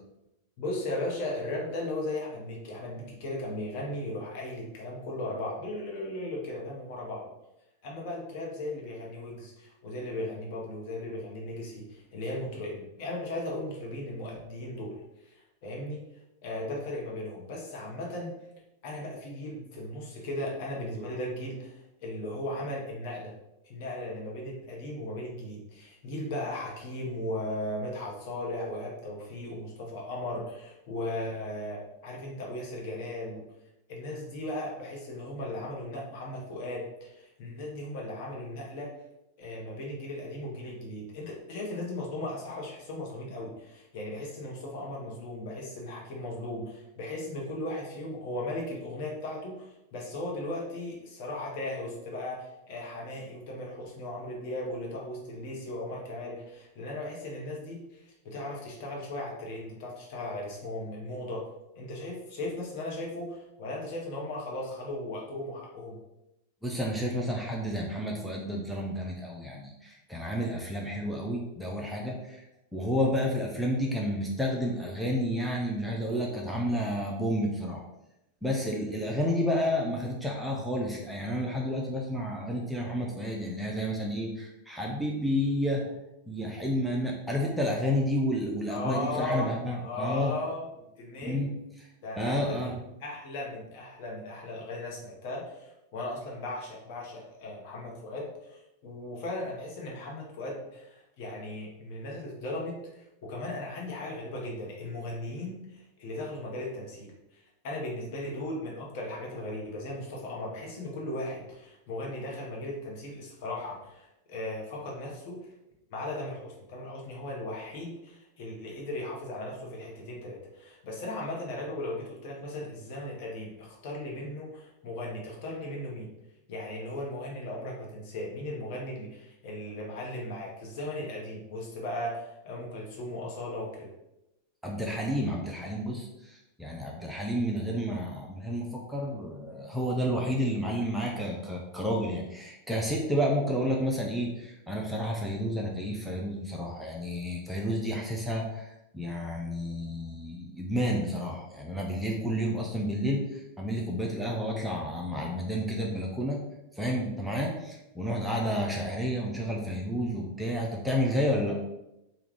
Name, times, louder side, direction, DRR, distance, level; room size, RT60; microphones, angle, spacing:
voice 1, 0.6-7.3 7.8-14.9 15.2-16.0 16.4-18.3 18.8-23.3 23.6-33.4 33.9-38.9 39.4-61.4 61.7-66.0 88.7-91.5 92.0-92.7 93.0-115.4 115.9-126.1 126.5-133.9, left 1 dB, 45° left, -2 dB, 0.9 m, -37 dB
voice 2, 66.6-72.4 72.7-77.8 78.4-85.9 86.3-90.3 91.2-91.5 91.8-91.9 92.2-92.7 134.6-156.4 156.8-161.5, equal, 5° right, -2 dB, 0.5 m, -30 dB
3.4 x 2.3 x 3.4 m, 0.90 s
figure-of-eight pair, 90°, 0 cm